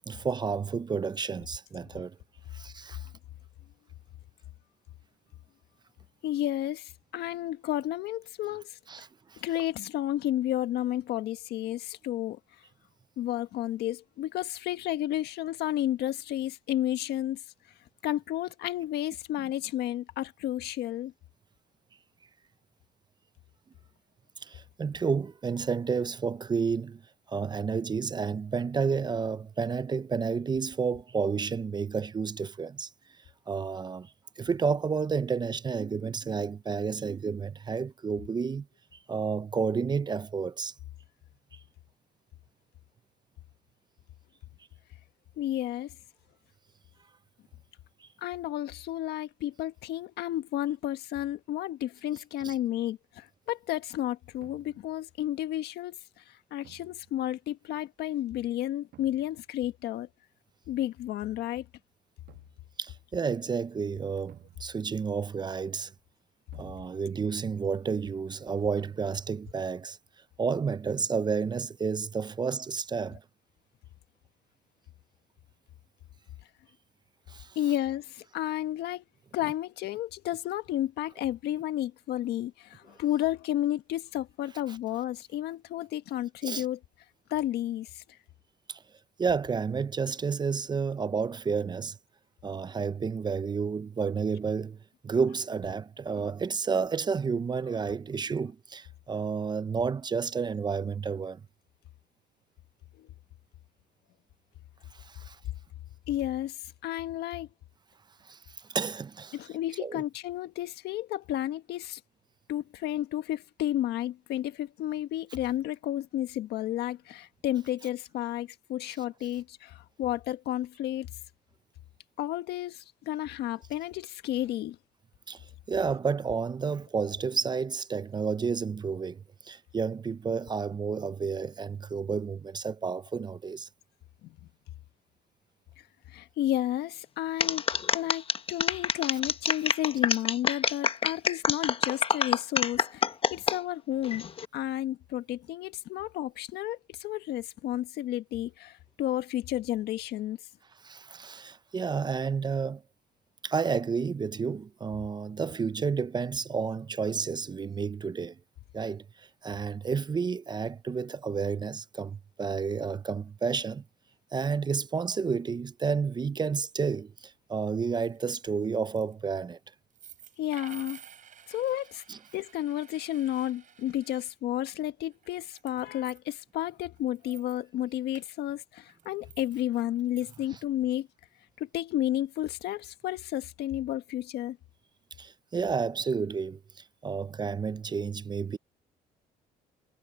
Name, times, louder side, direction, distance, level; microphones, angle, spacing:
voice 1, 0.0-2.2 2.5-3.1 8.9-9.4 24.4-27.0 27.3-32.9 33.5-38.7 39.1-40.7 41.5-41.6 48.0-48.1 52.4-52.5 62.8-65.9 66.5-70.0 70.4-73.2 77.3-77.6 86.4-86.7 88.7-88.8 89.2-92.0 92.4-94.8 95.0-101.4 104.9-105.4 108.2-108.4 108.7-109.4 109.8-110.0 125.3-133.7 150.8-152.8 153.4-158.4 158.7-163.8 164.3-169.6 172.1-172.2 185.2-188.6, right 5 dB, 25° right, 0.5 m, -31 dB
voice 2, 6.2-8.8 9.4-12.4 13.2-17.4 18.0-21.1 45.4-45.9 48.2-60.1 60.7-61.6 77.5-79.0 79.3-86.8 87.3-88.0 96.2-96.3 103.0-103.1 106.1-107.5 109.3-112.0 112.5-121.1 122.2-124.8 134.2-134.3 136.1-137.6 137.9-144.3 144.5-150.4 170.4-171.0 171.5-172.0 172.3-181.1 181.6-184.6, left 13 dB, 75° left, 1.6 m, -32 dB
sound 1, 52.4-52.9 54.4-55.3 56.6-57.4 58.9-59.6 62.3-62.8 64.3-65.1 66.5-67.3 68.8-69.5, right 13 dB, 70° right, 7.3 m, -58 dB
sound 2, 137.4-143.6 144.0-144.5, left 6 dB, 35° left, 1.0 m, -26 dB
sound 3, 167.9-168.2 168.6-169.1 169.9-174.3 175.1-176.2 176.6-176.7 177.0-177.6 178.2-178.3 178.8-179.6 180.1-180.4, right 10 dB, 50° right, 7.2 m, -52 dB
cardioid pair, 110°, 17 cm